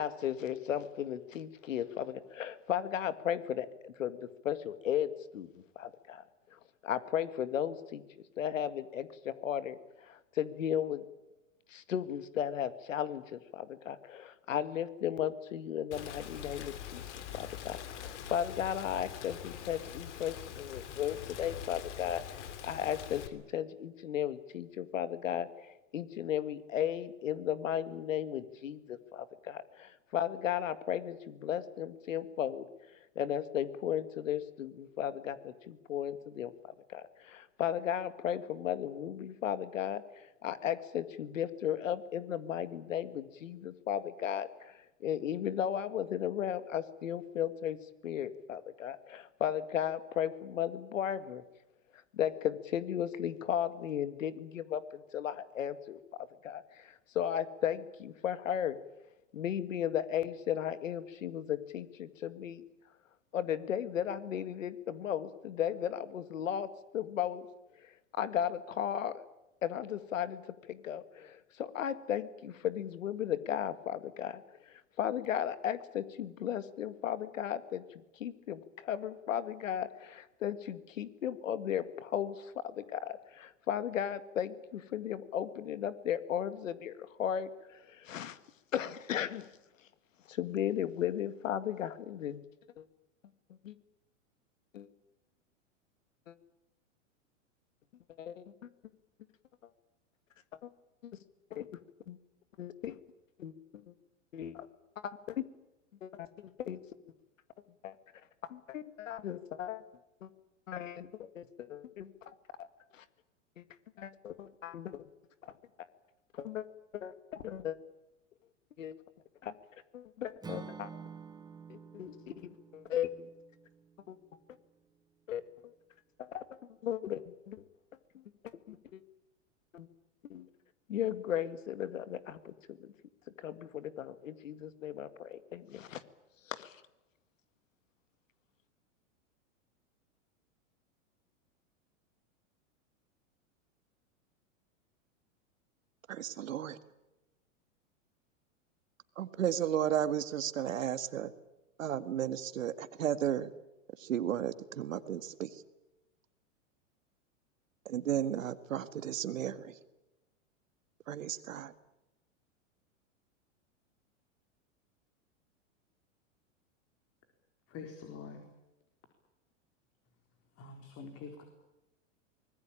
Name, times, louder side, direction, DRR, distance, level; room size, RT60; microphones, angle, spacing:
voice 1, 0.0-5.5 5.8-6.2 6.5-11.1 11.7-17.0 17.3-32.7 33.2-36.5 36.9-47.8 48.0-51.4 52.1-56.0 56.4-58.8 59.3-62.6 63.3-67.5 67.8-69.3 69.6-88.4 88.7-89.5 90.3-92.4 92.8-92.9 93.6-93.7 94.7-94.9 96.3-96.4 98.2-98.7 100.6-100.7 101.0-101.2 101.5-101.7 102.1-102.2 102.6-103.0 103.4-103.9 104.3-104.7 105.0-105.4 106.0-106.8 107.8-107.9 108.5-109.8 110.2-110.3 110.7-112.7 112.9-113.0 113.6-113.7 114.0-115.0 115.4-115.5 116.3-116.7 116.9-117.8 118.8-118.9 119.4-119.5 119.9-120.9 121.7-123.3 124.1-124.2 125.3-125.7 126.2-126.4 126.8-127.6 128.1-128.2 128.7-129.0 129.7-129.9 130.3-130.5 130.9-132.8 133.4-136.0 136.5-136.8, left 10 dB, 80° left, 13 dB, 2.1 m, -35 dB
Rain, 15.9-23.3, left 9 dB, 65° left, 3.2 m, -44 dB
Acoustic guitar / Strum, 120.4-124.5, right 5 dB, 10° right, 1.6 m, -49 dB
voice 2, 146.1-146.8 149.2-151.3 151.8-153.5 154.0-155.6 157.9-159.8 161.1-161.7, right 10 dB, 80° right, 12 dB, 1.9 m, -33 dB
voice 3, 167.7-168.4 170.6-171.4, left 5 dB, 40° left, 4 dB, 4.2 m, -46 dB
24.5 x 20.0 x 8.8 m, 0.96 s
hypercardioid pair, 115°, 38 cm